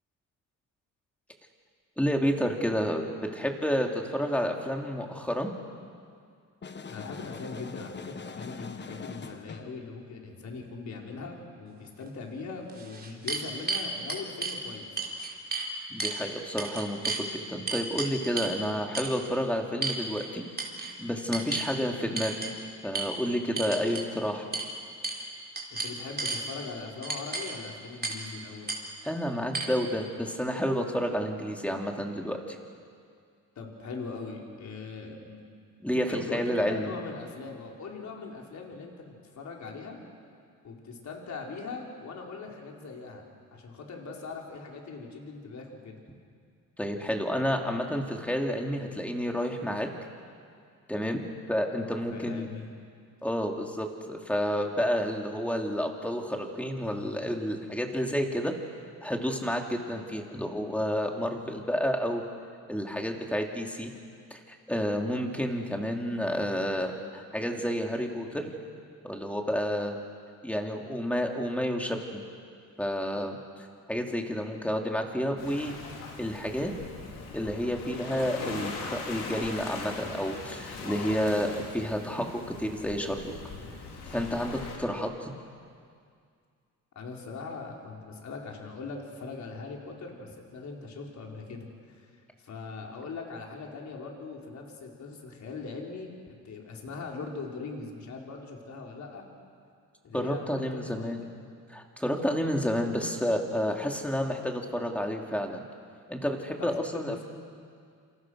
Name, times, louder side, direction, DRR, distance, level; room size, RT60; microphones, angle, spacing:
voice 1, 2.0-3.0 3.3-5.5 15.9-20.4 21.0-22.3 22.8-24.4 29.0-32.6 35.8-36.9 46.8-49.9 50.9-51.2 51.5-52.5 53.2-58.5 59.0-62.2 62.7-63.9 64.3-68.5 69.0-69.9 70.4-72.2 72.8-73.4 73.9-75.7 76.2-76.7 77.3-83.3 84.1-85.3 100.1-101.2 101.7-105.6 106.1-107.2, equal, 5° left, 1 dB, 3.1 m, -30 dB
sound 1, 6.6-9.8, left 5 dB, 35° left, 1.3 m, -42 dB
voice 2, 6.9-15.1 25.7-28.7 33.5-35.4 35.9-40.0 40.6-43.2 43.5-46.0 51.8-52.7 86.9-92.1 92.4-99.2 100.0-101.3 106.6-107.2, left 4 dB, 55° left, 0 dB, 4.7 m, -41 dB
sound 2, 12.1-12.2 12.7-14.6 15.0-15.7 16.0-16.2 16.6-17.2 17.7-18.6 18.9-19.2 19.8-20.3 20.6-20.9 21.3-21.7 22.2-22.5 22.9-23.1 23.6-24.1 24.5-24.7 25.0-25.3 25.6-26.4 27.0-27.5 28.0-28.3 28.7-28.8 29.5-29.6, right 3 dB, 30° right, 4.2 m, -32 dB
Waves surf, 75.4-84.8, left 4 dB, 90° left, 4.6 m, -40 dB
28.0 x 28.0 x 6.5 m, 2.2 s
cardioid pair, 105°, 33 cm